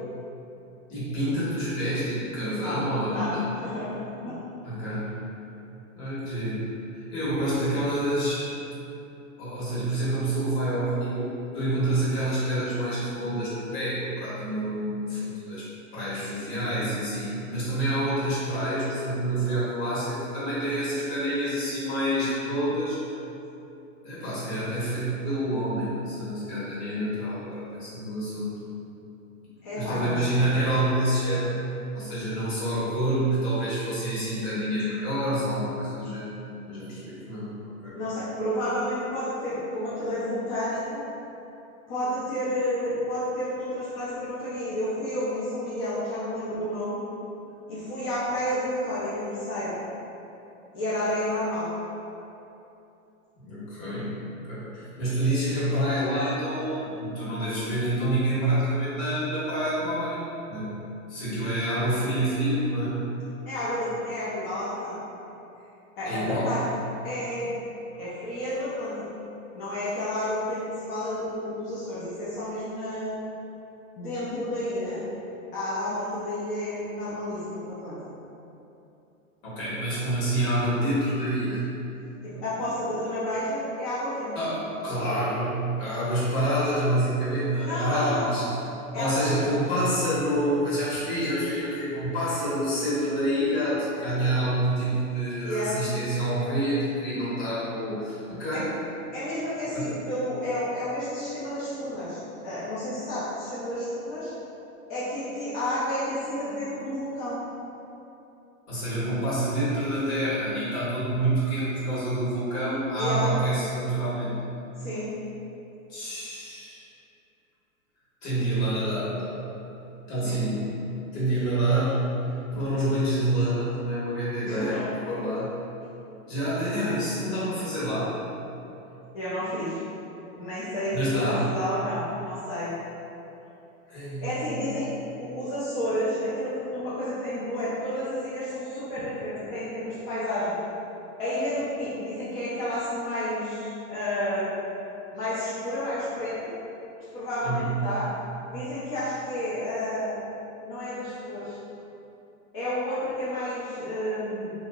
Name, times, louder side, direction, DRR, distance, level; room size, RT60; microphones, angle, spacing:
voice 1, 0.9-3.4 4.6-5.2 6.0-6.7 6.9-8.5 9.4-15.7 15.9-23.0 24.0-28.6 29.7-31.5 31.9-36.3 36.7-38.0 53.4-60.2 60.5-60.8 61.1-63.0 66.0-66.5 79.4-81.6 84.3-88.5 88.9-98.7 99.7-100.0 108.7-114.4 115.9-116.9 118.2-119.3 120.1-120.8 121.1-122.1 122.5-125.6 126.3-128.2 130.9-131.5 133.9-134.4 147.4-147.7, right 1 dB, 45° left, -9 dB, 1.3 m, -27 dB
voice 2, 3.6-4.4 29.6-30.5 38.0-41.0 41.9-47.0 47.7-49.8 50.7-51.7 63.5-65.0 66.0-66.7 67.0-67.5 68.0-69.0 69.5-73.1 74.0-75.0 75.5-78.0 82.2-84.3 87.6-88.4 88.9-89.4 95.4-95.8 98.5-98.6 99.1-104.3 104.9-107.4 113.0-113.3 114.8-115.1 120.2-120.4 124.5-124.9 129.1-129.8 130.3-132.7 133.9-134.9 135.2-140.5 141.2-144.5 145.1-146.5 147.1-148.1 148.5-150.2 150.6-151.6 152.5-154.5, left 1 dB, 25° left, -11 dB, 0.4 m, -31 dB
2.9 x 2.6 x 2.2 m, 2.8 s
hypercardioid pair, 115°, 43 cm